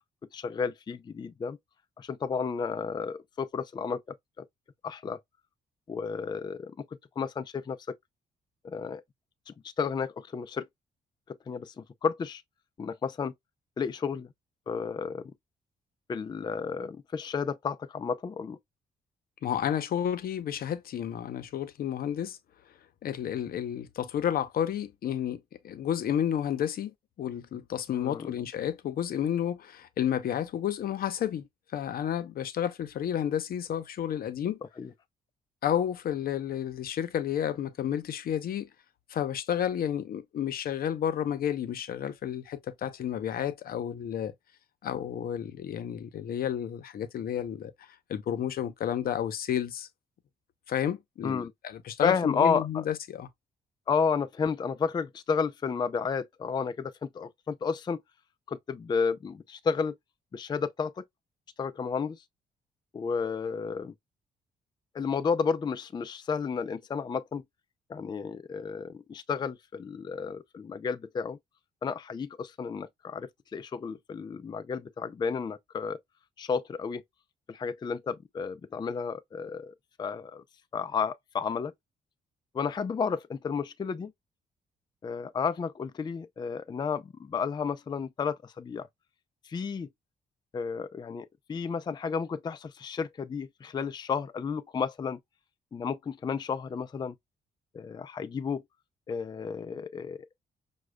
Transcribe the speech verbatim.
كنت شغّال فيه الجديد ده، عشان طبعًا ف فرص العمل كانت كانت كانت أحلى، وممكن تكون مثلًا شايف نَفْسك آآ ت بتشتغل هناك أكتر من الشركة التانية، بس ما فكّرتش إنّك مثلًا تلاقي شغل آآ في ال في الشهادة بتاعتك عامةً والّا؟ ما هو أنا شغلي بشهادتي، ما أنا شغلي مهندس. ال ال التطوير العقاري يعني جزء منّه هندسي والتصميمات إمم، والإنشاءات، وجزء منّه المبيعات، وجزء محاسبي. فأنا باشتغل في الفريق الهندسي سواء في شغلي القديم صحيح، أو في ال ال الشركة اللي هي ما كمّلتش فيها دي. فباشتغل يعني م مش شغّال برّه مجالي، مش شغّال في الحتّة بتاعة المبيعات أو ال أو ال يعني ال اللي هي الحاجات اللي هي ال الpromotion والكلام ده أو الsales. فاهم؟ ال إمم، أنا باشتغل في فاهم المجال آه، الهندسي آه. آه أنا فهمت، أنا فاكرك بتشتغل في المبيعات، آه أنا كده فهمت أكتر، فأنت أصلًا كنت ب بتشتغل بالشهادة بتاعتك، بتشتغل كمهندس، والموضوع ده برضه مش مش سهل إن الإنسان عامةً يعني آآ يشتغل في ال في المجال بتاعه، فأنا أحييك أصلًا إنك عرفت تلاقي شغل في المجال بتاعك، باين إنك شاطر أوي في الحاجات اللي أنت ب بتعملها آآ ف في ع في عملك، وأنا حابب أعرف أنت المشكلة دي آآ أنا عارف إنّك قُلت لي آآ إنّها بقى لها مثلًا ثلاث أسابيع، في آآ يعني في مثلًا حاجة ممكن تحصل في الشركة دي في خلال الشهر، قالوا لكم مثلًا إن ممكن كمان شهر مثلًا آآ هيجيبوا آآ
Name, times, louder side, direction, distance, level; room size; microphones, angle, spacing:
voice 1, 0.3-1.6 2.0-4.0 4.4-4.5 4.8-5.2 5.9-6.7 7.2-7.9 8.6-9.0 9.5-10.7 11.5-12.4 12.8-13.3 13.8-14.3 14.7-15.2 16.1-18.6 27.9-28.3 34.8-34.9 51.2-51.5 52.0-52.8 53.9-58.0 58.5-59.9 60.3-61.0 61.6-62.2 62.9-63.9 64.9-67.4 67.9-71.4 71.8-76.0 76.4-77.0 77.5-80.4 80.7-81.7 82.5-84.1 85.0-88.9 89.4-89.9 90.5-95.2 95.7-97.1 97.7-98.6 99.1-100.4, left 5 dB, 25° left, 0.3 m, -32 dB
voice 2, 19.4-22.4 23.0-25.4 25.6-34.6 35.6-38.7 39.1-44.3 44.8-49.9 50.7-53.3, left 9 dB, 65° left, 0.6 m, -31 dB
6.0 x 2.2 x 2.2 m
cardioid pair, 75°, 17 cm